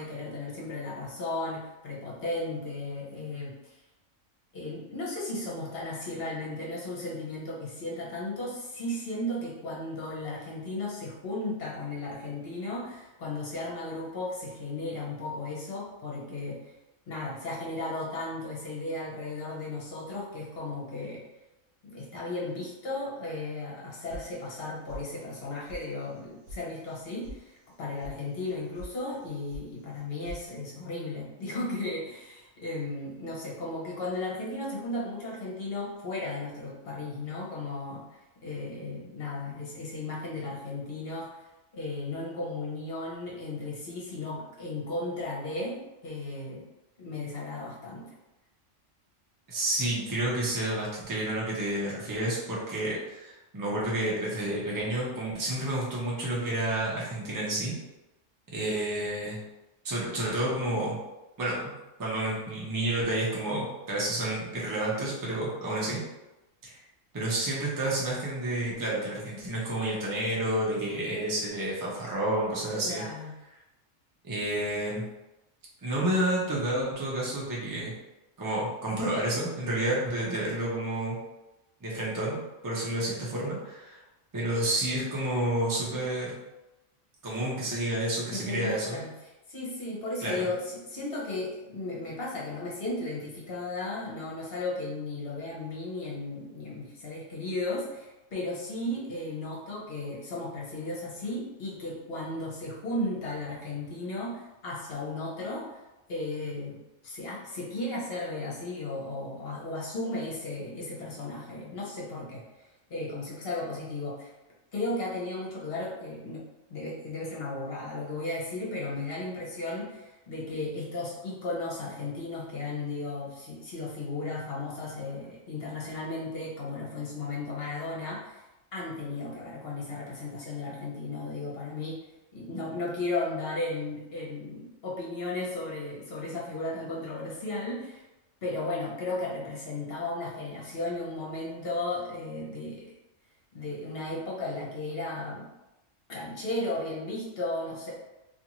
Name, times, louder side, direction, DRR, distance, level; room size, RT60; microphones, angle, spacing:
voice 1, 0.0-3.8 4.5-16.8 17.1-21.2 21.8-41.5 41.7-46.6 47.0-48.1 72.8-73.3 88.3-105.8 106.1-114.3 114.7-116.4 116.7-128.4 128.7-132.0 132.3-138.0 138.4-142.9 143.5-145.5 146.1-147.9, left 2 dB, 55° left, -4 dB, 1.0 m, -35 dB
sound 1, 24.1-24.6 24.9-25.4 25.7-25.8 26.1-26.6 26.9-27.4 27.7-28.1 28.5-28.9 29.2-29.7 29.9-30.4, equal, 70° right, 0.9 m, -43 dB
voice 2, 49.5-57.7 58.5-59.4 59.8-61.0 61.4-61.7 62.0-66.0 66.6-66.8 67.1-73.1 74.2-75.0 75.8-77.9 78.4-81.2 81.8-84.0 84.3-86.3 87.2-89.0 90.2-90.5, right 1 dB, 25° right, -5 dB, 0.5 m, -30 dB
2.5 x 2.5 x 2.9 m, 0.99 s
omnidirectional pair, 1.3 m